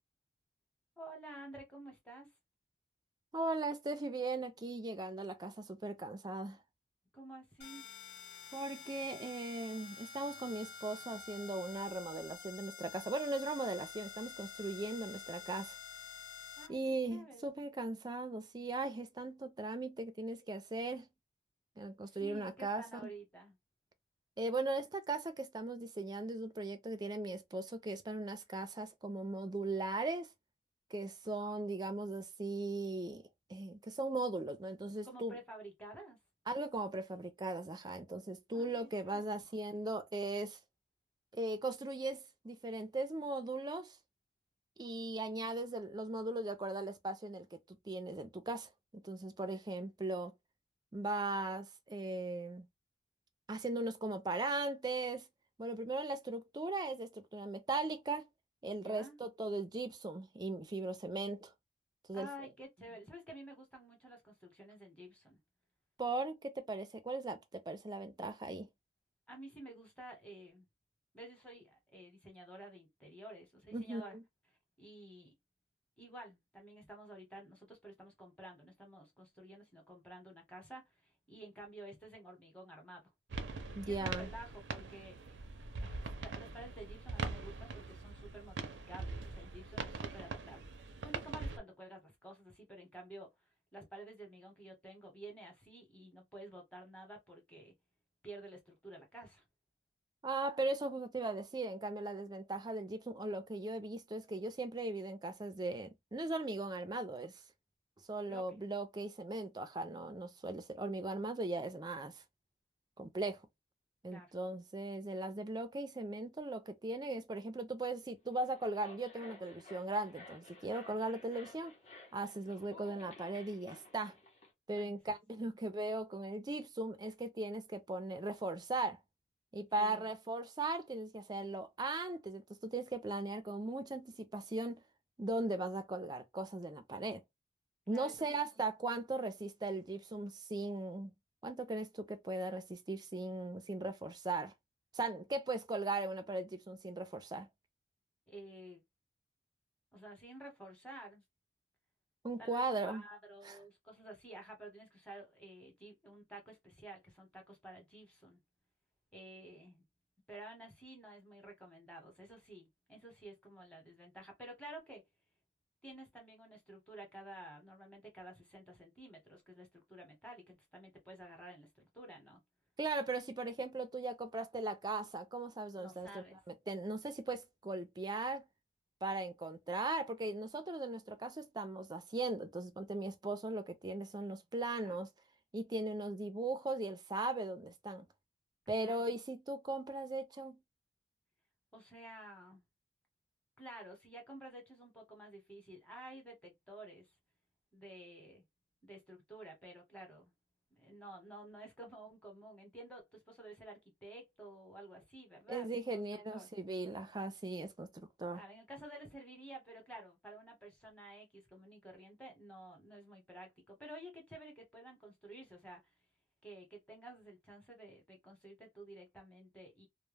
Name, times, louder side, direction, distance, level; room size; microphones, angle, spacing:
voice 1, 1.0-2.3 7.1-7.9 16.6-16.8 17.1-17.5 22.0-23.5 35.0-36.2 38.5-38.8 39.0-39.4 58.7-59.2 62.1-65.4 69.3-70.7 71.1-74.2 74.8-75.3 76.0-83.1 83.8-85.4 85.8-90.7 91.0-93.3 93.7-97.7 98.2-99.4 108.3-108.6 114.1-114.3 124.8-125.0 125.3-125.4 129.8-130.1 137.9-138.1 148.3-148.8 149.9-151.2 152.4-158.4 159.1-159.8 160.3-165.0 165.8-172.4 175.8-176.4 184.8-185.0 188.7-189.2 191.7-192.6 193.6-197.1 197.7-198.4 198.8-200.3 200.7-206.5 208.3-215.8 216.4-219.9, right 1 dB, 5° left, 0.9 m, -52 dB
voice 2, 3.3-6.6 8.5-15.8 16.7-21.1 21.8-22.8 24.4-30.3 30.9-33.2 33.5-35.3 36.5-40.6 41.3-44.0 44.8-47.6 47.8-48.7 49.0-50.3 50.9-52.7 53.5-55.3 55.6-58.2 58.6-61.5 62.1-62.3 66.0-68.7 73.7-74.2 83.7-84.3 100.2-107.4 108.1-112.2 113.0-113.4 114.0-121.7 122.1-124.2 124.7-129.0 129.5-134.8 135.2-137.2 137.9-141.1 141.4-144.5 144.9-147.5 152.2-153.0 153.4-153.6 172.8-178.4 179.0-185.1 185.5-188.1 188.7-190.6 205.5-208.4, right 2 dB, 25° right, 0.4 m, -38 dB
sound 1, 7.6-16.7, left 7 dB, 80° left, 0.5 m, -49 dB
sound 2, 83.3-91.6, right 3 dB, 80° right, 0.5 m, -42 dB
sound 3, 118.3-124.5, left 3 dB, 40° left, 0.8 m, -56 dB
2.1 x 2.1 x 3.2 m
head